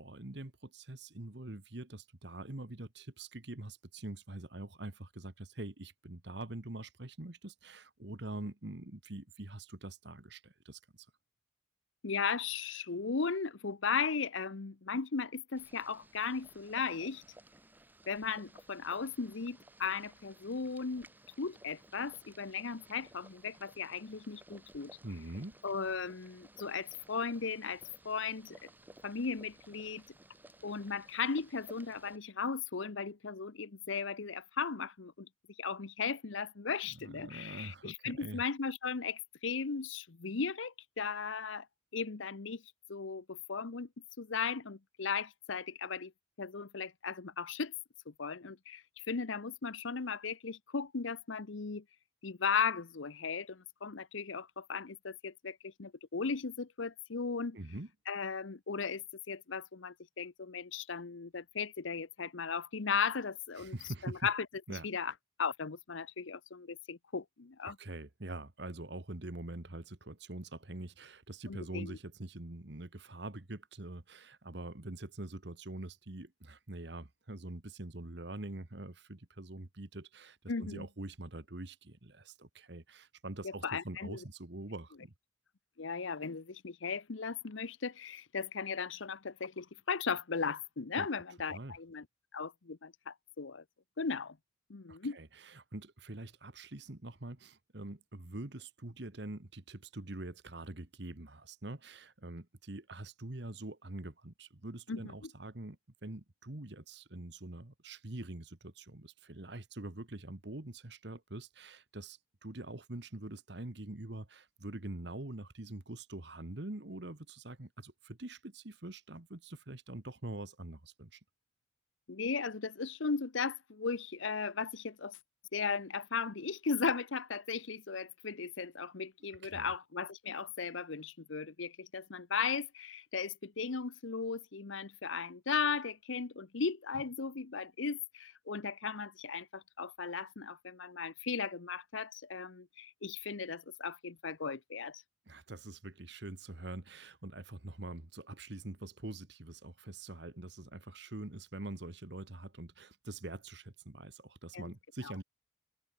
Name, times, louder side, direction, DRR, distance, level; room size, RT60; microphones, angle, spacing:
voice 1, 0.0-11.1 25.0-25.6 36.9-38.4 57.5-57.9 63.6-64.3 64.7-64.9 67.6-85.1 91.0-91.1 91.5-91.8 94.9-121.2 129.4-129.7 145.3-155.2, right 2 dB, 60° right, 1.6 m, -45 dB
voice 2, 12.0-17.2 18.1-21.1 21.4-25.0 25.6-28.7 29.0-30.0 30.6-35.3 35.6-41.7 41.9-42.6 42.9-43.9 44.2-46.1 46.4-47.7 48.1-51.8 52.2-57.6 58.1-63.7 64.0-65.1 65.4-67.8 71.5-72.0 80.5-80.9 83.4-84.2 85.8-92.0 92.3-93.6 94.0-94.4 94.7-95.2 104.9-105.0 122.1-125.2 125.5-145.0 154.5-154.7 155.0-155.1, left 5 dB, 80° left, 0.8 m, -36 dB
Boiling, 15.6-32.2, right 1 dB, 10° right, 1.9 m, -59 dB
open air
head